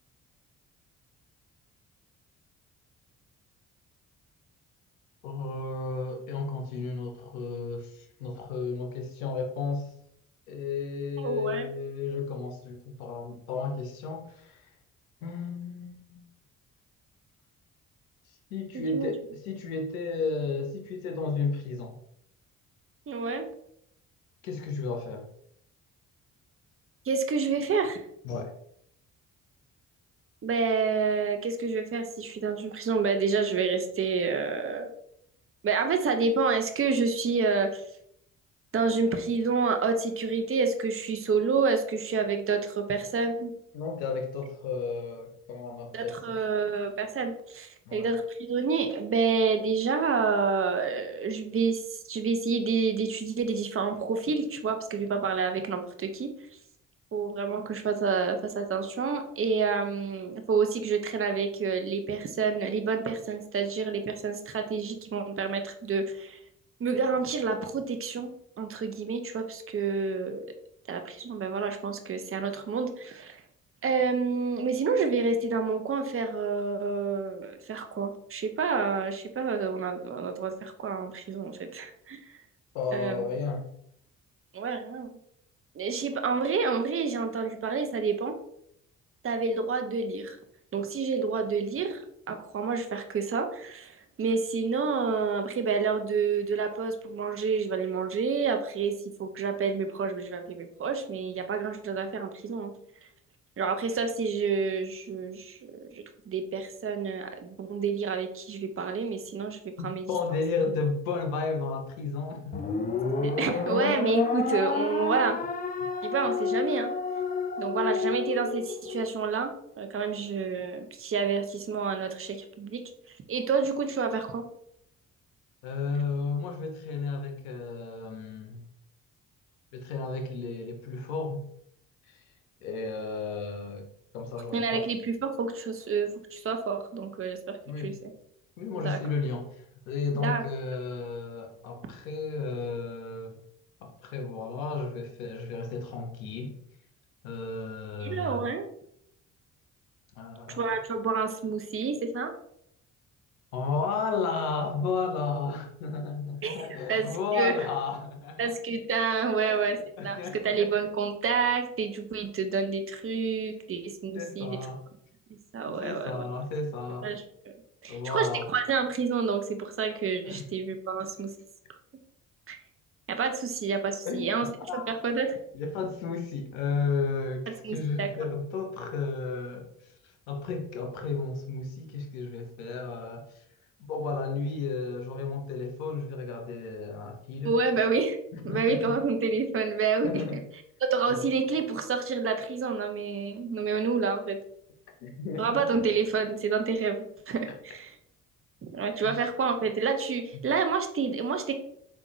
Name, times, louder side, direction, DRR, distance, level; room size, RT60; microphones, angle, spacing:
voice 1, 5.2-9.9 10.5-14.6 15.2-16.2 18.5-22.0 24.4-25.3 28.2-28.5 43.7-46.4 47.9-48.1 82.7-83.7 109.8-112.8 125.6-128.6 129.7-131.5 132.1-132.2 132.6-133.9 134.1-134.6 137.7-138.0 138.6-143.4 143.8-146.6 147.2-148.5 150.2-150.8 153.5-158.5 159.4-160.6 163.5-163.6 164.1-164.8 165.7-167.1 167.9-168.5 170.3-170.4 174.0-174.9 175.5-183.4 183.8-187.6 188.3-189.0 190.0-190.4 191.1-191.3 195.0-195.6 197.5-197.6 199.0-199.2, left 4 dB, 85° left, 4 dB, 0.5 m, -33 dB
voice 2, 11.2-11.7 18.7-19.1 23.1-23.5 27.1-28.1 30.4-34.9 35.6-37.8 38.7-43.5 45.9-56.3 57.1-66.4 66.8-68.3 68.6-70.4 70.9-73.4 73.8-82.4 82.9-83.2 84.5-85.2 85.8-88.3 89.2-90.4 90.7-92.0 92.3-102.7 103.6-110.1 113.2-115.4 116.0-116.9 117.6-122.8 123.3-124.4 134.5-137.6 137.8-138.1 138.8-139.0 140.1-140.4 148.0-148.7 150.6-152.3 156.4-156.6 156.9-157.5 158.4-159.8 160.0-164.6 165.5-166.3 167.0-167.5 167.8-171.3 172.5-172.6 173.1-174.5 174.7-175.4 177.5-178.1 187.4-188.2 188.4-190.2 190.9-194.4 195.4-197.9 198.6-201.5, right 5 dB, 30° right, 6 dB, 0.6 m, -29 dB
sound 1, 112.5-119.1, left 5 dB, 25° left, 0.3 m, -30 dB
3.7 x 2.4 x 2.9 m, 0.70 s
hypercardioid pair, 45°, 41 cm